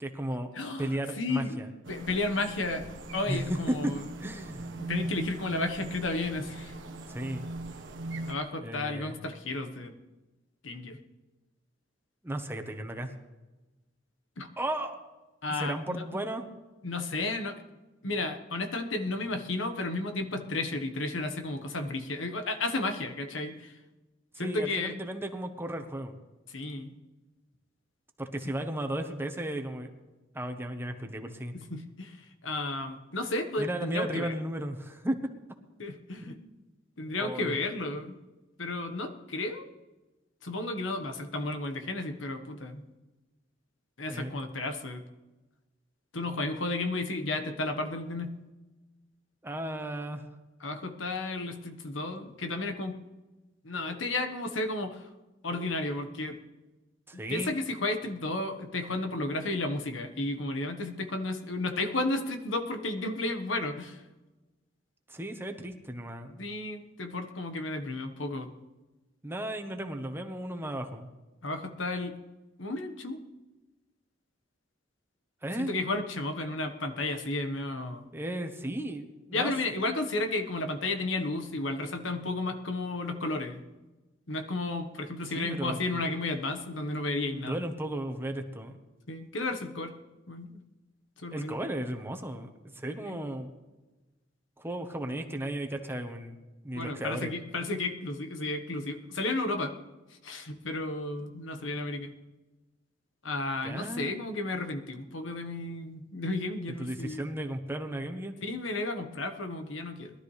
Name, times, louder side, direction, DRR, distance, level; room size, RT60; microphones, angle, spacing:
voice 1, 0.0-0.5 0.8-1.7 3.3-3.9 4.2-4.7 7.1-7.5 8.6-9.2 12.2-13.1 14.6-15.0 15.5-16.5 24.3-26.2 28.2-29.9 30.3-31.5 33.6-35.2 36.2-36.5 37.2-37.5 44.1-44.3 49.4-50.2 57.1-57.6 65.1-66.4 69.2-71.1 75.4-75.7 78.1-79.5 85.3-86.0 86.9-88.8 91.3-92.5 92.7-93.5 94.6-96.3 96.6-97.4 103.6-104.1 106.8-108.4, right 1 dB, 10° right, 4 dB, 1.1 m, -35 dB
voice 2, 0.5-1.6 1.9-4.0 4.8-6.8 8.3-9.9 10.6-11.0 14.4-14.5 15.4-16.0 16.8-17.6 18.0-23.7 24.4-25.0 26.5-26.9 31.5-34.3 35.8-36.4 37.0-38.2 38.6-39.7 40.4-42.8 44.0-45.0 46.1-48.4 50.6-53.0 53.6-55.1 55.4-56.4 57.1-64.0 66.4-68.5 71.4-72.2 72.6-73.2 75.7-78.0 79.3-83.6 84.3-87.6 89.1-90.0 90.3-90.6 91.2-91.6 93.1-93.2 96.7-99.7 100.2-102.1 103.2-107.2 108.4-110.1, left 2 dB, 80° left, 6 dB, 1.4 m, -33 dB
sound 1, 1.8-8.3, right 2 dB, 75° right, 1.4 m, -40 dB
21.0 x 12.5 x 3.3 m, 1.1 s
head